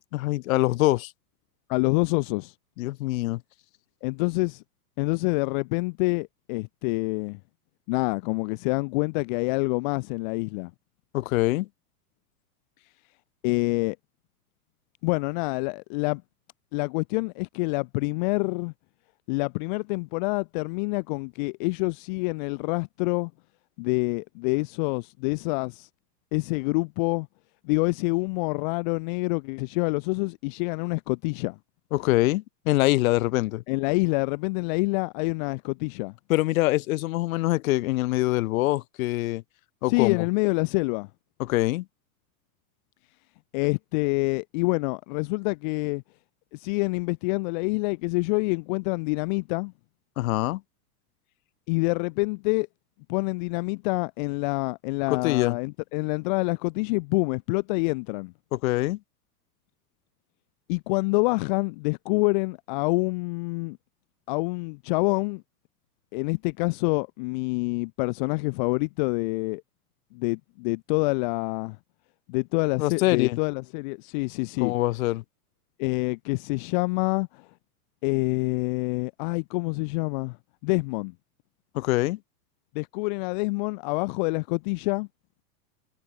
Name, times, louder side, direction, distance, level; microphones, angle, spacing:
voice 1, 0.1-1.1 2.8-3.4 11.1-11.7 31.9-33.6 36.3-39.4 39.8-40.2 41.4-41.8 50.2-50.6 55.1-55.6 58.5-59.0 72.8-73.4 74.6-75.2 81.7-82.2, left 19 dB, 60° left, 1.2 m, -24 dB
voice 2, 1.7-2.5 4.0-4.6 5.0-7.4 7.9-10.7 13.4-14.0 15.0-16.2 16.7-18.7 19.3-23.3 23.8-25.9 26.3-27.3 27.6-31.6 33.7-36.1 39.9-41.1 43.5-46.0 46.5-49.7 51.7-52.7 53.1-58.3 60.7-63.8 64.3-65.4 66.1-69.6 70.1-71.8 72.3-74.7 75.8-77.5 78.0-80.4 80.6-81.1 82.7-85.1, left 28 dB, 35° left, 0.4 m, -27 dB
supercardioid pair, 140°, 46 cm